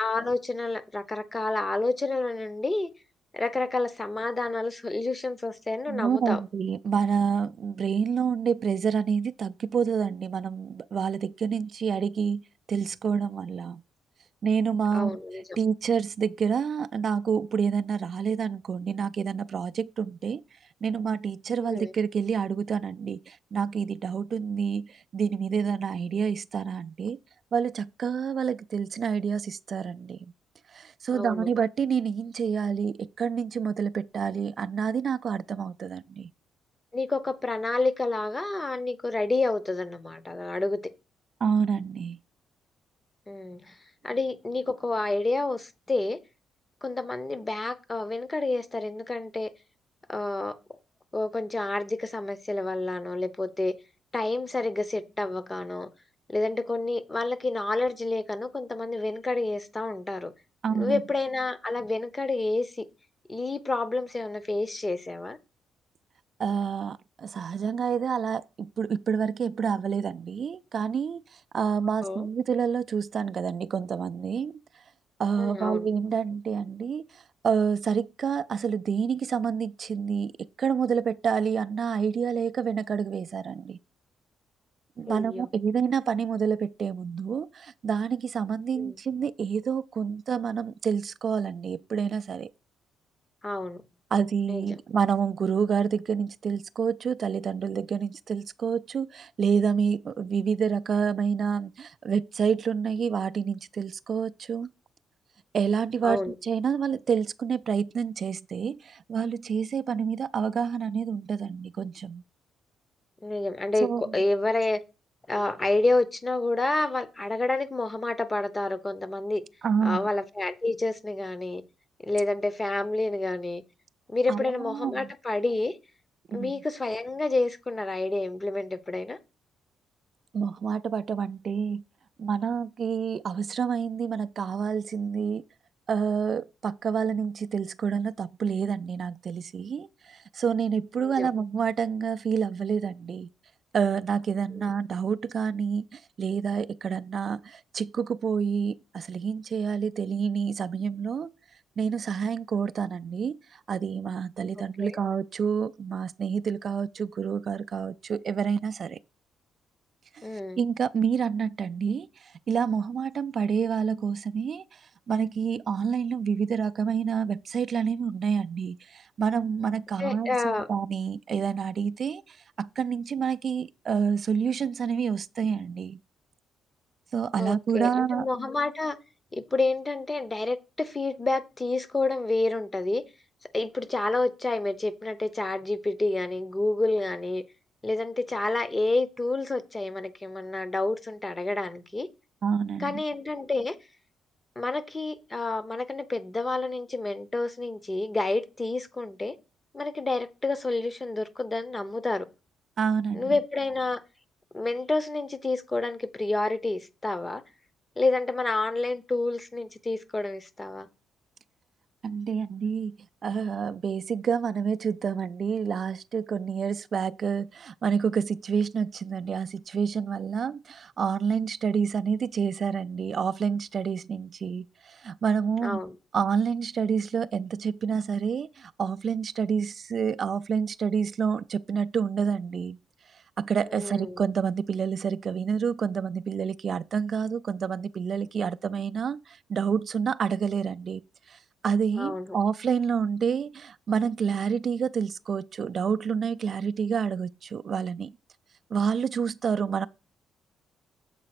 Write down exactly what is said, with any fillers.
ఆలోచనల రకరకాల ఆలోచనల నుండి రకరకాల సమాధానాలు, సొల్యూషన్స్ వస్తాయని నువ్వు నమ్ముతావు. అవునండి. మన బ్రెయిన్‌లో ఉండే ప్రెషర్ అనేది తగ్గిపోతదండి. మనం వాళ్ళ దగ్గర నుంచి అడిగి తెలుసుకోవడం వల్ల. నేను మా అవును. నిజం. టీచర్స్ దగ్గర నాకు ఇప్పుడు ఏదన్నా రాలేదనుకోండి, నాకేదన్నా ప్రాజెక్ట్ ఉంటే, నేను మా టీచర్ వాళ్ళ హ్మ్. దగ్గరికెళ్ళి అడుగుతానండి. నాకు ఇది డౌట్ ఉంది. దీని మీద ఏదైనా ఐడియా ఇస్తారా అంటే, వాళ్ళు చక్కగా వాళ్ళకి తెలిసిన ఐడియాస్ ఇస్తారండి. సో, అవును. దాన్ని బట్టి నేనేం చేయాలి? ఎక్కడి నుంచి మొదలుపెట్టాలి? అన్నది నాకు అర్థమవుతదండి. నీకొక ప్రణాళికలాగా నీకు రెడీ అవుతదన్నమాట అలా అడుగుతే. అవునండి. హ్మ్. అది నీకొక ఐడియా వస్తే కొంతమంది బ్యాక్ ఆహ్, వెనకడుగేస్తారు. ఎందుకంటే ఆహ్, ఓ కొంచెం ఆర్థిక సమస్యల వల్లనో, లేపోతే టైం సరిగ్గా సెట్ అవ్వకనో, లేదంటే కొన్ని వాళ్ళకి నాలెడ్జ్ లేకనో కొంతమంది వెనకడుగేస్తా ఉంటారు. అవునండి. నువ్వెప్పుడైనా అలా వెనకడుగేసి ఈ ప్రాబ్లమ్స్ ఏమన్నా ఫేస్ చేసావా? ఆహ్, సహజంగా అయితే అలా ఇప్పుడు ఇప్పటి వరకు ఎప్పుడు అవ్వలేదండి. కానీ ఆహ్, మా ఓహ్! స్నేహితులలో చూస్తాను కదండీ కొంతమంది. ఆహ్, హ్మ్. అవును. వాళ్ళేంటంటే అండి ఆహ్, సరిగ్గా అసలు దేనికి సంబంధించింది, ఎక్కడ మొదలుపెట్టాలి అన్న ఐడియా లేక వెనకడుగు వేశారండి. మనము అయ్యో! ఏదైనా పని మొదలుపెట్టే ముందు, దానికి హ్మ్. సంబంధించింది ఏదో కొంత మనం తెలుసుకోవాలండి ఎప్పుడైనా సరే. అవును. అది నిజం. మనము గురువుగారి దగ్గర నుంచి తెలుసుకోవచ్చు, తల్లిదండ్రుల దగ్గర నుంచి తెలుసుకోవచ్చు, లేదా మీ వివిధ రకమైన వెబ్‌సైట్‌లున్నయి వాటి నుంచి తెలుసుకోవచ్చు. ఎలాంటి వాటి అవును. నుంచైనా వాళ్ళు తెలుసుకునే ప్రయత్నం చేస్తే, వాళ్ళు చేసే పని మీద అవగాహన అనేది ఉంటదండి కొంచెం. నిజం. అంటే సో కొ ఎవరి ఆహ్, ఐడియా వచ్చినా గూడా వాళ్ళు అడగడానికి మొహమాట పడతారు కొంతమంది. ఆ! ఆహ్, వాళ్ళ ఫ్యా టీచర్స్‌ని గానీ, లేదంటే ఫ్యామిలీని గానీ. అలా మీరెప్పుడైనా మొహమాట పడి, హ్మ్. మీకు స్వయంగా జేసుకున్నారా ఐడియా ఇంప్లిమెంట్ ఎప్పుడైనా? మొహమాట పడటం అంటే, మనకి అవసరమైంది, మనకు కావాల్సింది ఆహ్, పక్క వాళ్ళ నుంచి తెలుసుకోవడంలో తప్పు లేదండి నాకు తెలిసి. సో, నేనెప్పుడూ అలా నిజం. మొహమాటంగా ఫీల్ అవ్వలేదండి. ఆహ్, నాకేదన్నా హ్మ్. డౌట్ కానీ, లేదా ఎక్కడన్నా చిక్కుకుపోయి అసలేం చేయాలి తెలియని సమయంలో నేను సహాయం కోరతానండి. అది మా ఓకే. తల్లిదండ్రులు కావచ్చు, మా స్నేహితులు కావచ్చు, గురువుగారు కావచ్చు, ఎవరైనా సరే. హ్మ్. ఇంకా మీరన్నట్టండి, ఇలా మొహమాటం పడే వాళ్ళ కోసమే మనకి ఆన్‌లైన్‌లో వివిధ రకమైన వెబ్‌సైట్‌లనేవి ఉన్నాయండి. మనం మనకు అంటే కావాల్సింది ఆహ్, కానీ ఏదైనా అడిగితే అక్కడి నుంచి మనకి ఆహ్, సొల్యూషన్స్ అనేవి వస్తాయండి. సో, అలా ఓకే. కూడా అంటే మొహమాట ఇప్పుడేంటంటే డైరెక్ట్ ఫీడ్‌బ్యాక్ తీసుకోవడం వేరుంటది. స ఇప్పుడు చాలా వచ్చాయి మీరు చెప్పినట్టే చాట్ జీపీటీ గాని, గూగుల్ గాని, లేదంటే చాలా ఏఐ టూల్స్ వచ్చాయి మనకేమన్నా డౌట్స్ ఉంటే అడగడానికి. అవునండి. కానీ ఏంటంటే మనకి ఆహ్, మనకన్నా పెద్దవాళ్ళ నుంచి మెంటర్స్ నుంచి గైడ్ తీసుకుంటే మనకి డైరెక్ట్‌గా సొల్యూషన్ దొరుకుద్దని నమ్ముతారు. అవునండి. నువ్వెప్పుడైనా మెంటర్స్ నుంచి తీసుకోవడానికి ప్రియారిటీ ఇస్తావా? లేదంటే మన ఆన్‌లైన్ టూల్స్ నుంచి తీసుకోవడం ఇస్తావా? అంటే అండి ఆహ్, బేసిక్‌గా మనమే చూద్దామండి. లాస్ట్ కొన్ని ఇయర్స్ బ్యాక్ మనకొక సిట్యుయేషన్ వచ్చిందండి. ఆ సిట్యుయేషన్ వల్ల ఆన్‌లైన్ స్టడీస్ అనేది చేశారండి. ఆఫ్‌లైన్ స్టడీస్ నుంచి. మనము అవును. ఆన్‌లైన్ స్టడీస్‌లో ఎంత చెప్పినా సరే, ఆఫ్‌లైన్ స్టడీస్ ఆఫ్‌లైన్ స్టడీస్‌లో చెప్పినట్టు ఉండదండి. అక్కడ సరి హ్మ్. కొంతమంది పిల్లలు సరిగ్గా వినరు. కొంతమంది పిల్లలకి అర్థం కాదు. కొంతమంది పిల్లలకి అర్థమైనా డౌట్స్ ఉన్నా అడగలేరండి. అది అవును. ఆఫ్‌లైన్‌లో ఉంటే మనం క్లారిటీగా తెలుసుకోవచ్చు. డౌట్‌లున్నవి క్లారిటీగా అడగొచ్చు వాళ్ళని. వాళ్ళు చూస్తారు మనం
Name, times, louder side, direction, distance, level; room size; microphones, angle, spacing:
voice 1, 0.0-2.9 3.3-6.4 14.9-15.4 21.6-21.9 31.1-31.5 36.9-40.8 43.3-43.8 44.0-46.2 46.8-49.5 50.1-50.6 51.1-53.7 54.1-55.9 56.3-60.3 60.8-62.9 63.3-65.4 72.0-72.3 75.4-75.9 85.0-85.5 88.8-88.9 93.4-93.8 94.5-94.6 106.0-106.3 113.2-114.8 115.3-119.4 119.8-121.6 122.0-123.6 124.1-125.8 126.3-129.2 141.0-141.3 144.6-144.7 154.8-154.9 160.2-160.6 170.0-170.7 177.4-179.0 179.3-183.0 183.5-187.4 187.8-192.1 192.8-193.8 194.6-199.4 199.7-202.3 203.1-204.0 204.5-207.4 208.0-210.9 225.6-226.0 233.7-234.2 241.9-242.3, left 2 dB, 20° left, 0.8 m, -29 dB
voice 2, 5.9-12.4 12.7-13.8 14.4-20.4 20.8-27.2 27.5-30.2 30.7-36.3 41.4-42.2 60.6-61.0 66.4-74.8 75.2-80.3 80.6-83.8 85.0-92.5 94.1-104.7 105.5-112.2 113.8-114.0 119.6-120.1 124.3-125.1 126.3-126.5 130.3-131.8 132.2-135.4 135.9-143.3 143.7-151.3 151.8-159.0 160.1-160.3 160.6-176.0 177.1-178.3 192.4-193.0 202.8-203.4 212.0-213.0 213.2-225.8 226.1-232.8 233.1-241.0 241.3-248.1 248.7-249.9, right 6 dB, 50° right, 0.3 m, -28 dB
7.5 x 4.0 x 5.8 m
cardioid pair, 90°, 0 cm